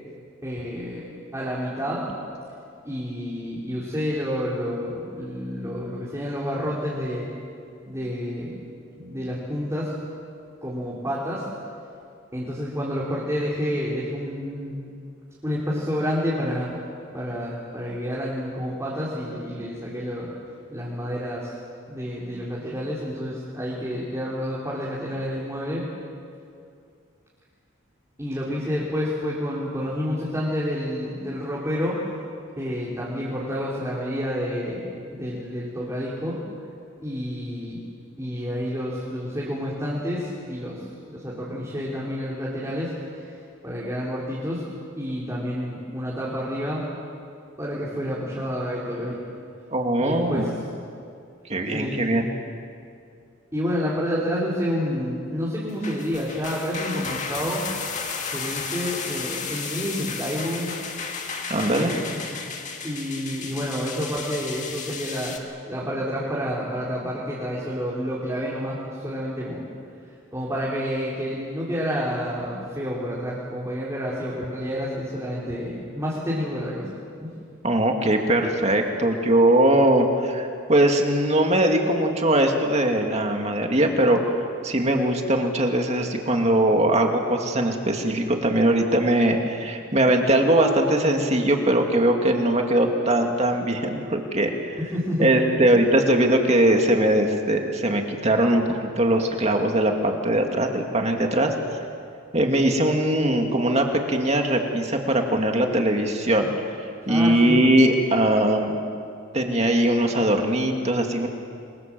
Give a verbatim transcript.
eh, a la mitad y, y usé lo, lo, lo, lo que serían los barrotes de, de, de las puntas como patas. Entonces cuando los corté dejé, dejé un, un espacio sobrante para, para, para que quedaran como patas y, y le saqué lo, las maderas de, de los laterales. Entonces ahí quedaron las dos partes laterales del mueble. Y lo que hice después fue con, con los mismos estantes del, del ropero, eh, también cortarlos a la medida de, de, del tocadisco y, y ahí los, los usé como estantes y los, los atornillé también en los laterales para que quedaran cortitos y también una tapa arriba para que fuera apoyada el tocadisco. Oh, pues, qué bien, eh, qué bien. Y bueno, en la parte de atrás usé un, no sé cómo se diría, ya parece un compostado. Se le dice eh, el mini, el Diamond. Ándale. Y, y bueno, eso, parte, eso sería la, la parte de atrás para, para tapar, que eso lo, lo clavé nomás solamente como, como para que, que no quedara feo por atrás, como para que no quedara así, pero en realidad era solamente más estético que otra cosa. Oh, ok, perfecto. Yo pues no me dedico mucho a esto de la maderería, pero sí me gusta muchas veces así cuando hago cosas en específico. También ahorita me, me aventé algo bastante sencillo, pero que veo que no me quedó tan tan bien, porque este, ahorita estoy viendo que se me, este, se me quitaron un poquito los clavos de la parte de atrás, del panel de atrás. Eh, me hice un, como una pequeña repisa para poner la televisión y uh, tenía ahí unos adornitos así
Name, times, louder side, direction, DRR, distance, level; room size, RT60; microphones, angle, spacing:
voice 1, 0.4-1.1 1.3-2.1 2.8-7.3 7.8-8.6 9.0-9.9 10.6-11.4 12.3-14.8 15.4-16.8 17.1-20.3 20.7-21.5 21.9-25.8 28.2-32.1 32.6-36.4 37.0-37.8 38.2-43.3 43.6-44.6 45.0-46.8 47.6-49.2 50.0-50.5 51.7-52.3 53.5-57.6 58.3-60.7 61.8-62.2 62.8-65.3 65.7-69.7 70.3-76.9 77.2-77.3 94.8-95.7 107.1-107.6, equal, 15° right, -7 dB, 4.1 m, -29 dB
voice 2, 49.7-50.5 51.5-52.3 61.5-61.9 77.6-84.2 84.6-94.8 95.2-101.5 102.3-106.5 107.1-108.7 109.3-111.3, right 1 dB, 30° right, 3 dB, 2.3 m, -21 dB
sound 1, 55.7-65.4, left 5 dB, 35° left, 2.1 m, -33 dB
27.5 x 23.5 x 7.7 m, 2.4 s
head